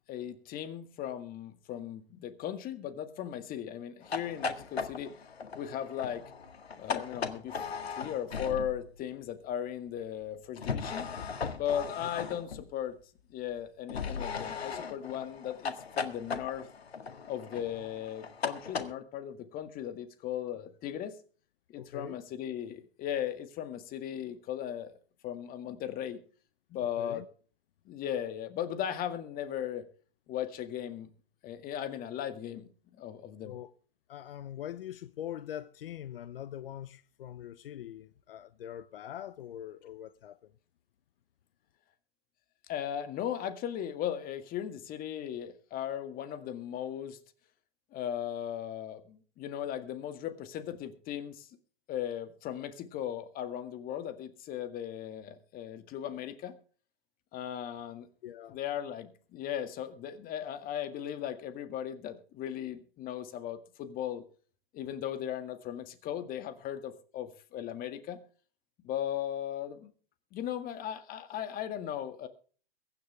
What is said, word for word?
a team from from the country, but not from my city. I mean, here in Mexico City, we have like I don't know, maybe three or four teams that are in the first division, but I don't support yeah any, any of them. I support one that is from the north of the country, the north part of the country, that it's called uh, Tigres. It's from a Okay. city, yeah, it's from a city called uh, from uh, Monterrey, Okay. but yeah, yeah, but but I haven't never watched a game. uh, I mean, a live game of, of them. So, uh, um, why do you support that team and not the ones from your city? Uh, they are bad, or or what happened? Uh, no, actually, well, uh, here in the city are one of the most, uh, you know, like the most representative teams uh, from Mexico around the world. That it's uh, the uh, Club America, and Yeah. they are like, yeah. So th- th- I I believe like everybody that really knows about football, even though they are not from Mexico, they have heard of of El America. But you know, I I, I I don't know.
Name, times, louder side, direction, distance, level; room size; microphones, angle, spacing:
voice 1, 0.1-5.1 5.6-6.2 6.8-7.6 7.9-11.1 11.5-13.0 13.3-16.7 17.3-21.2 21.7-24.9 25.2-26.2 26.7-27.2 27.9-29.9 30.3-31.1 31.4-32.7 33.0-33.5 42.7-47.2 47.9-51.5 51.9-56.6 57.3-58.1 58.5-64.2 64.7-68.2 68.8-69.9 70.3-72.3, left 10 dB, 30° left, 1.9 m, -37 dB
sound 1, 4.0-9.0 10.6-12.8 13.9-18.9, left 5 dB, 85° left, 1.8 m, -38 dB
voice 2, 21.8-22.2 27.0-27.2 33.4-33.7 34.1-40.5 58.2-58.6, left 11 dB, 65° left, 0.9 m, -43 dB
23.0 x 9.5 x 3.4 m
hypercardioid pair, 120°, 30 cm